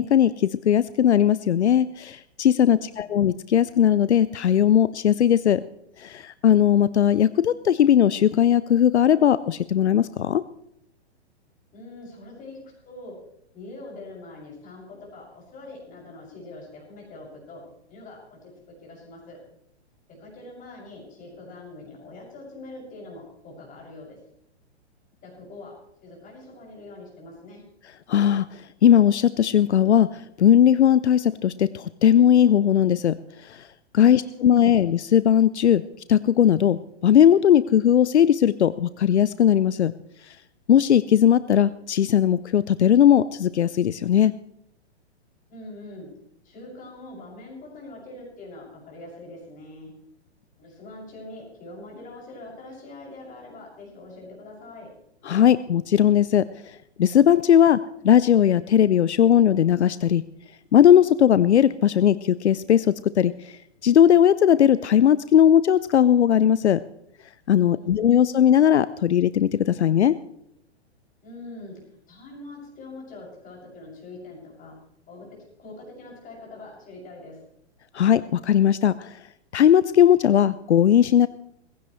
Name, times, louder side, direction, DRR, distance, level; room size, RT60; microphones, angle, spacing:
voice 1, 0.0-5.6 6.0-10.4 28.1-33.2 33.4-33.7 33.9-35.8 36.1-39.9 40.7-44.3 55.3-56.5 57.0-60.2 60.7-66.8 67.5-70.1 77.9-79.1 79.5-81.3, left 9 dB, 80° left, 16 dB, 0.6 m, -18 dB
voice 2, 2.7-3.1 11.7-13.1 13.5-17.6 17.9-18.5 18.8-19.4 20.2-24.2 25.2-25.7 26.0-27.6 34.1-34.7 45.5-46.1 46.4-49.9 50.6-54.9 67.6-68.3 71.2-71.8 72.1-74.7 75.1-75.3 75.6-77.4, left 2 dB, 25° left, -2 dB, 6.8 m, -43 dB
18.5 x 16.0 x 3.2 m, 0.79 s
hypercardioid pair, 120°, 34 cm